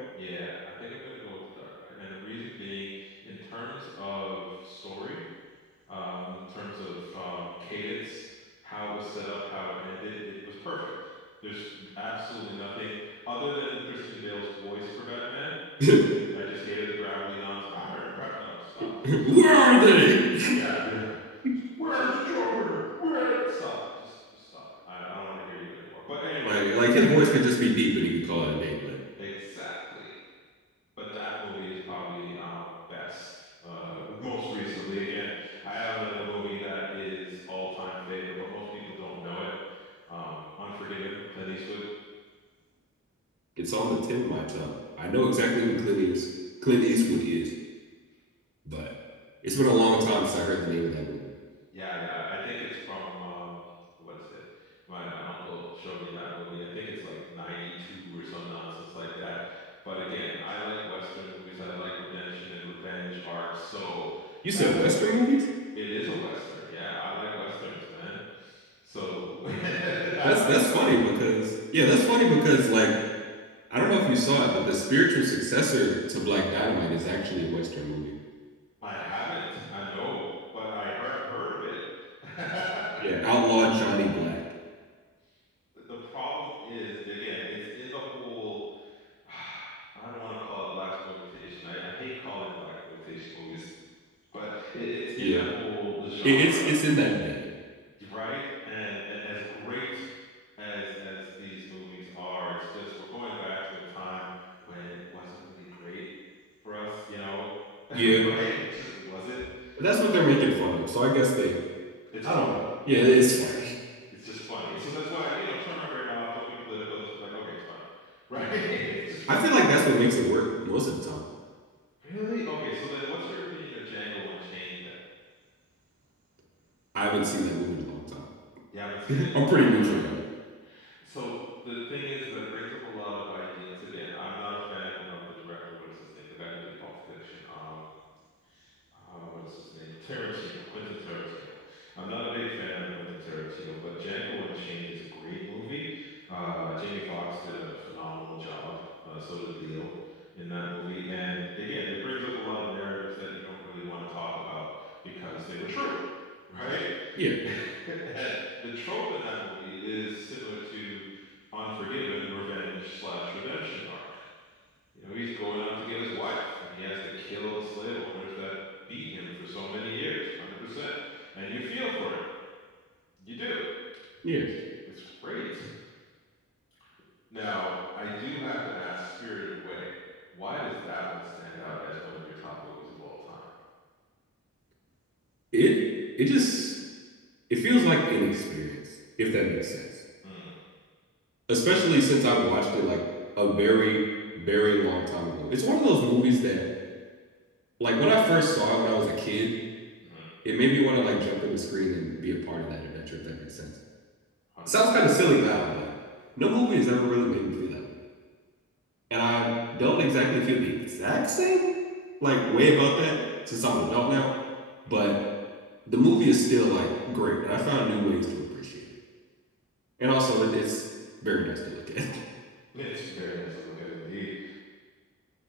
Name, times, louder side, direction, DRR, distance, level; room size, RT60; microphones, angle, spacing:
voice 1, 0.1-5.2 5.9-8.2 8.6-11.1 11.4-15.5 16.3-18.9 19.3-19.4 20.5-21.5 21.8-27.3 29.2-30.1 31.0-41.8 51.7-53.7 54.0-58.7 58.9-65.4 65.7-71.2 78.8-80.3 80.5-82.8 85.9-93.6 94.3-96.7 98.0-100.1 100.6-106.0 106.6-107.5 107.9-109.8 112.2-112.5 112.8-113.5 114.1-119.5 122.0-125.0 128.7-130.0 130.6-131.3 131.6-137.9 138.5-138.7 138.9-156.0 156.5-164.2 164.9-168.5 168.9-172.2 173.2-173.7 174.9-175.7 177.3-179.9 180.3-183.5 190.2-190.5 200.0-200.2 204.5-205.0 214.9-215.0 222.7-224.5, left 1 dB, 30° left, -9 dB, 4.5 m, -36 dB
voice 2, 15.8-16.1 19.0-20.6 21.4-21.6 26.4-29.0 43.6-46.3 46.6-47.5 48.7-48.9 49.4-51.3 64.4-65.5 70.2-73.0 73.7-78.1 83.0-84.4 95.2-95.4 96.2-97.5 107.9-108.3 109.8-111.6 112.2-112.5 112.9-113.7 119.3-121.2 126.9-128.3 129.1-130.2 157.2-157.4 174.2-174.5 185.5-185.8 186.2-186.7 187.5-188.8 189.2-189.9 191.5-193.0 193.4-194.0 194.4-196.7 197.8-199.5 200.4-203.7 204.7-205.9 206.4-207.9 209.1-211.8 212.2-214.3 214.9-215.2 215.9-218.9 220.0-220.8 221.2-222.1, right 1 dB, 50° right, -2 dB, 2.9 m, -24 dB
27.0 x 11.5 x 2.3 m, 1.5 s
head